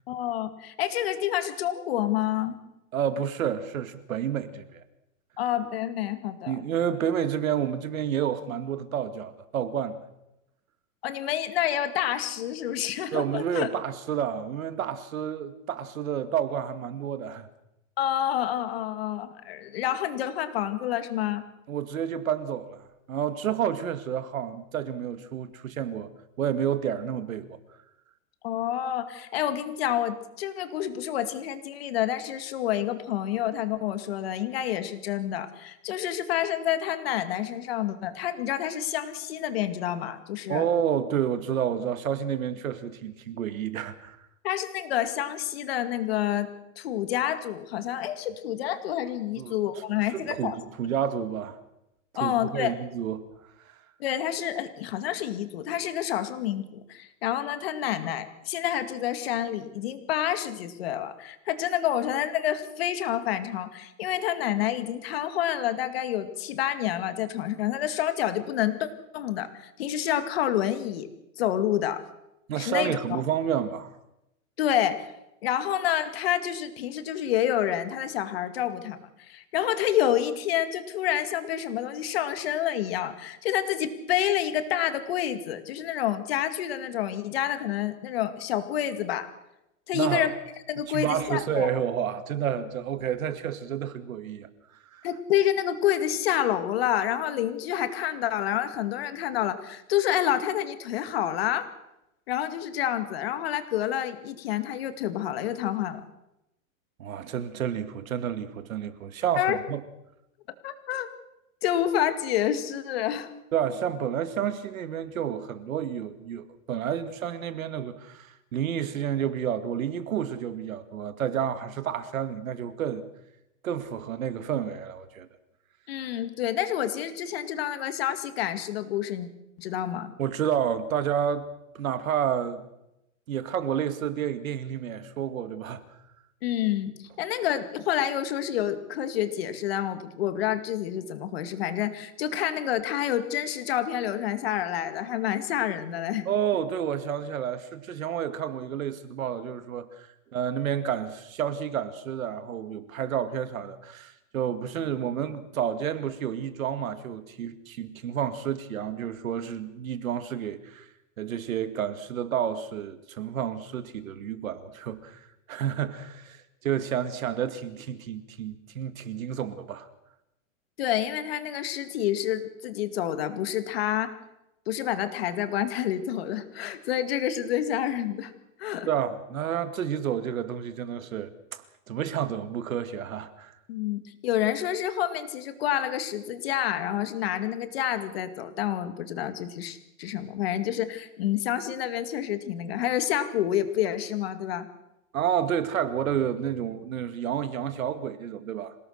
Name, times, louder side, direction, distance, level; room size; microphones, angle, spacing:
voice 1, 0.1-2.6 5.4-6.5 11.0-13.7 18.0-21.4 28.4-40.7 44.4-46.5 46.8-50.6 52.2-52.7 54.0-68.9 69.1-71.1 71.4-72.0 72.6-73.0 74.6-75.1 75.4-89.3 89.9-90.3 90.7-91.8 95.0-101.7 102.3-106.0 109.4-109.6 110.6-111.1 111.6-113.3 125.9-129.3 129.6-130.1 136.4-136.9 137.2-146.3 170.8-174.1 174.7-178.3 178.6-178.9 183.7-194.7, left 11 dB, 45° left, 2.2 m, -28 dB
voice 2, 2.9-4.8 6.5-10.0 13.1-17.5 21.7-22.8 23.1-26.1 26.4-27.6 40.5-44.2 49.4-49.6 50.1-51.6 52.2-53.2 72.5-73.9 89.9-90.3 90.9-94.5 94.9-95.1 107.0-109.8 113.5-123.0 123.6-125.3 130.2-131.5 131.7-132.6 133.3-135.8 146.3-150.1 150.3-160.9 161.2-165.2 165.5-166.4 166.6-169.9 178.9-181.6 181.9-183.5 195.1-198.7, right 9 dB, 85° right, 2.3 m, -30 dB
26.5 x 18.0 x 6.6 m
supercardioid pair, 175°, 40 cm